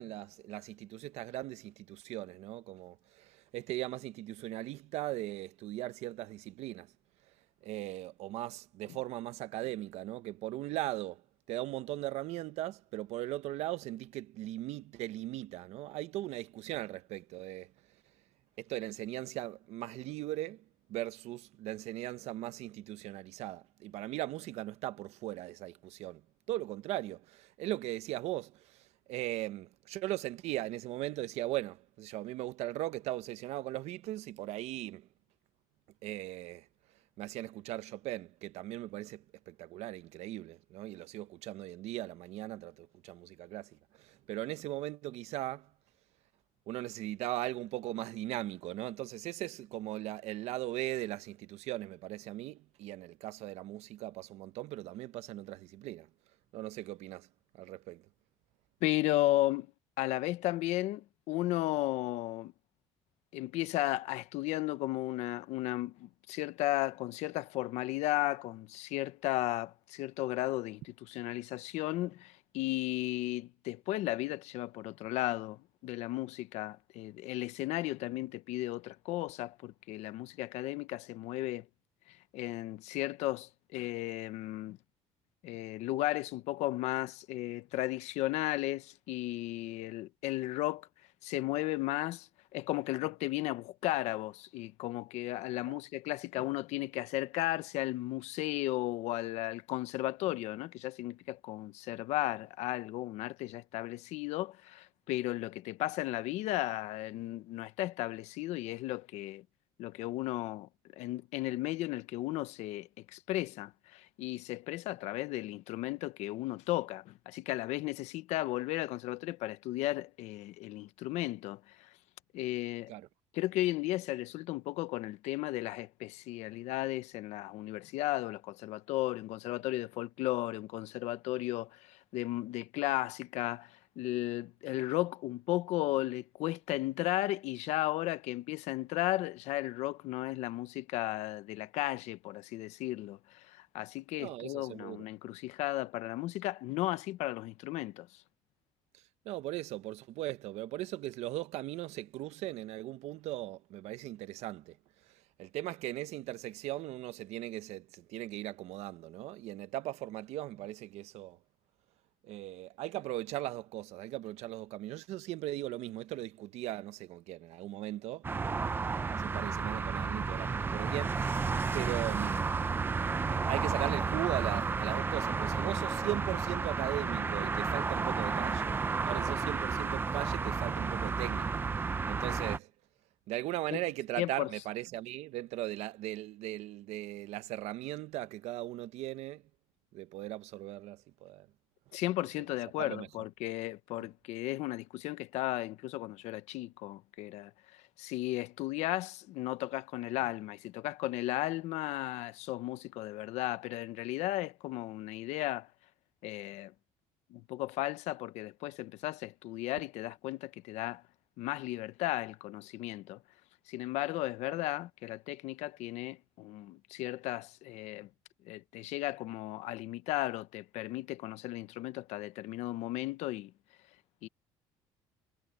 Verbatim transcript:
las, las instituciones, estas grandes instituciones, ¿no? Como este día más institucionalista de estudiar ciertas disciplinas, eh, o más de forma más académica, ¿no? Que por un lado te da un montón de herramientas, pero por el otro lado sentís que limita, te limita, ¿no? Hay toda una discusión al respecto de esto de la enseñanza más libre versus la enseñanza más institucionalizada. Y para mí la música no está por fuera de esa discusión. Todo lo contrario. Es lo que decías vos. Eh, yo lo sentía en ese momento. Decía, bueno, no sé yo, a mí me gusta el rock, estaba obsesionado con los Beatles y por ahí eh, me hacían escuchar Chopin, que también me parece espectacular e increíble, ¿no? Y lo sigo escuchando hoy en día. A la mañana trato de escuchar música clásica. Pero en ese momento quizá uno necesitaba algo un poco más dinámico, ¿no? Entonces ese es como la, el lado B de las instituciones, me parece a mí, y en el caso de la música pasa un montón, pero también pasa en otras disciplinas. No, no sé qué opinas al respecto. Pero a la vez también uno empieza a estudiando como una, una cierta, con cierta formalidad, con cierta, cierto grado de institucionalización, y después la vida te lleva por otro lado de la música. Eh, el escenario también te pide otras cosas, porque la música académica se mueve en ciertos eh, eh, lugares un poco más eh, tradicionales, y el, el rock se mueve más, es como que el rock te viene a buscar a vos, y como que a la música clásica uno tiene que acercarse al museo o al, al conservatorio, ¿no? Que ya significa conservar algo, un arte ya establecido, pero lo que te pasa en la vida no está establecido, y es lo que, lo que uno, en, en el medio en el que uno se expresa, y se expresa a través del instrumento que uno toca. Así que a la vez necesita volver al conservatorio para estudiar eh, el instrumento. Eh, claro. Creo que hoy en día se resuelta un poco con el tema de las especialidades en la universidad o los conservatorios, un conservatorio de folclore, un conservatorio de, de clásica. El, el rock un poco le cuesta entrar, y ya ahora que empieza a entrar, ya el rock no es la música de la calle, por así decirlo. Así que no, es toda una, una encrucijada para la música, no así para los instrumentos. No, por eso, por supuesto, pero por eso que los dos caminos se crucen en algún punto me parece interesante. El tema es que en esa intersección uno se tiene que, se, se tiene que ir acomodando, ¿no? Y en etapas formativas me parece que eso... Eh, hay que aprovechar las dos cosas, hay que aprovechar los dos caminos. Yo siempre digo lo mismo, esto lo discutía, no sé con quién, en algún momento, hace un par de semanas con alguien, con quién, pero hay que sacarle el jugo a, la, a las dos cosas, porque si vos sos cien por ciento académico y te falta un poco de calle, para sos cien por ciento calle te falta un poco de técnica. Entonces, de alguna manera hay que tratar, me parece a mí, dentro de, la, de, de, de las herramientas que cada uno tiene, de poder absorberlas y poder... cien por ciento de acuerdo, porque, porque es una discusión que estaba incluso cuando yo era chico, que era, si estudiás no tocas con el alma, y si tocas con el alma sos músico de verdad, pero en realidad es como una idea eh, un poco falsa, porque después empezás a estudiar y te das cuenta que te da más libertad el conocimiento. Sin embargo, es verdad que la técnica tiene un, ciertas... Eh, te llega como a limitar o te permite conocer el instrumento hasta determinado momento, y, y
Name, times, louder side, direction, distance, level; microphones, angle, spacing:
voice 1, 0.0-6.9 7.6-11.2 11.5-17.7 18.6-20.6 20.9-26.2 26.5-28.8 29.1-35.1 36.0-36.7 37.2-43.7 44.0-45.7 46.7-56.1 56.5-57.3 57.5-58.0 95.7-95.8 122.9-123.1 144.2-145.0 149.2-154.8 155.4-161.4 162.2-168.3 169.1-171.5 171.7-172.4 173.3-178.7 179.0-182.7 183.3-189.4 189.9-191.5 192.8-193.1 214.4-214.5, right 16 dB, 65° right, 0.8 m, -38 dB
voice 2, 58.8-59.7 60.0-62.5 63.3-81.7 82.1-84.8 85.4-90.9 91.2-109.4 109.8-110.7 111.0-121.9 122.3-122.9 123.3-148.2 183.7-183.8 184.2-184.5 191.9-205.7 206.2-206.7 207.3-211.0 211.4-213.2 213.7-218.1 218.4-223.5 224.2-224.3, left 17 dB, 75° left, 1.0 m, -35 dB
sound 1, 168.2-182.6, right 5 dB, 20° right, 0.6 m, -32 dB
cardioid pair, 150°, 12 cm